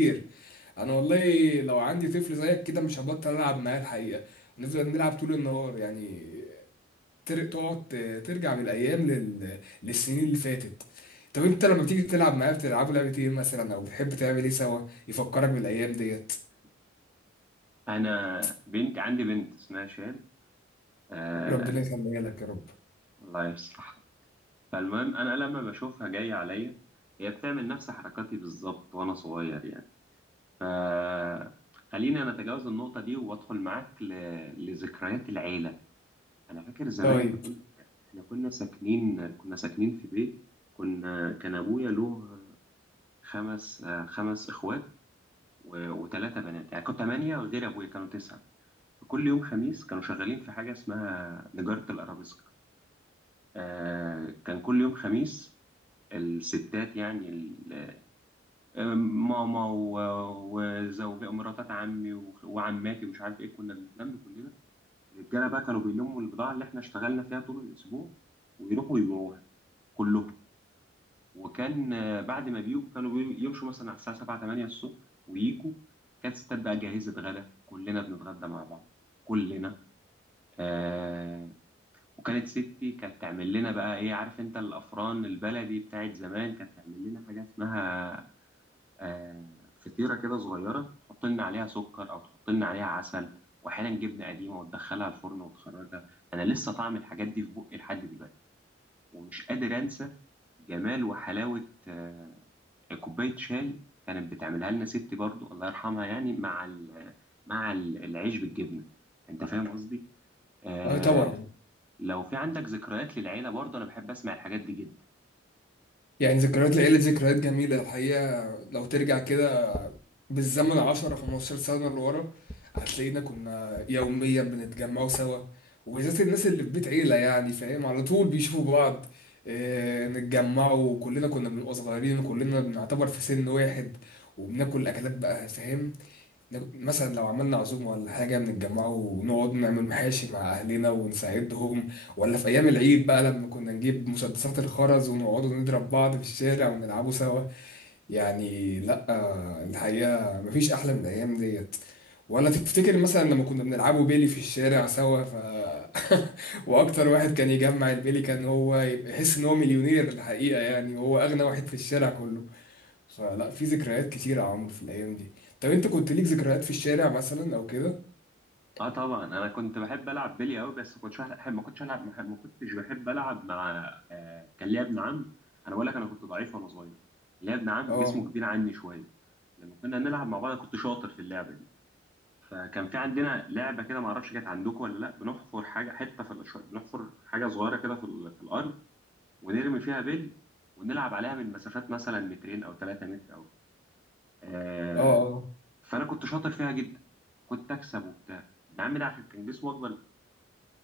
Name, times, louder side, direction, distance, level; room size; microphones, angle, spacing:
voice 1, 0.0-4.2 4.6-6.6 7.3-10.7 11.3-16.2 21.5-22.6 37.0-37.3 110.8-111.4 116.2-119.9 120.3-122.2 122.7-125.4 125.9-129.0 129.4-135.9 136.5-151.6 152.3-162.6 163.2-165.2 165.6-167.9 177.9-178.1 194.9-195.4, left 1 dB, 50° left, 1.7 m, -26 dB
voice 2, 17.9-20.2 21.1-21.7 23.2-23.9 24.7-26.7 27.2-29.8 30.6-31.5 31.9-35.7 36.5-37.5 38.1-40.3 40.8-42.5 43.2-44.8 45.6-48.4 49.1-52.3 53.5-55.5 56.1-58.0 58.7-64.5 65.1-68.1 68.6-69.4 70.0-70.3 71.3-74.9 75.3-75.7 76.2-78.8 79.3-79.7 80.6-81.5 82.2-86.5 86.8-88.2 89.0-89.6 90.0-90.8 91.2-92.2 92.5-93.3 93.6-96.0 96.3-98.3 99.1-100.1 100.7-102.3 102.9-103.7 104.1-107.1 107.5-108.8 109.3-110.0 110.6-111.3 112.0-114.9 168.8-175.2 175.6-176.9 177.4-179.0 179.6-181.6 182.5-188.7 189.4-190.3 190.8-193.4 194.4-195.2 195.8-196.9 197.5-198.4 198.7-199.9, equal, 10° right, 1.5 m, -33 dB
sound 1, 119.7-120.0 120.3-121.9 122.4-123.4 123.7-124.1 124.6-125.5, equal, 10° left, 0.8 m, -39 dB
11.5 x 5.1 x 6.7 m
head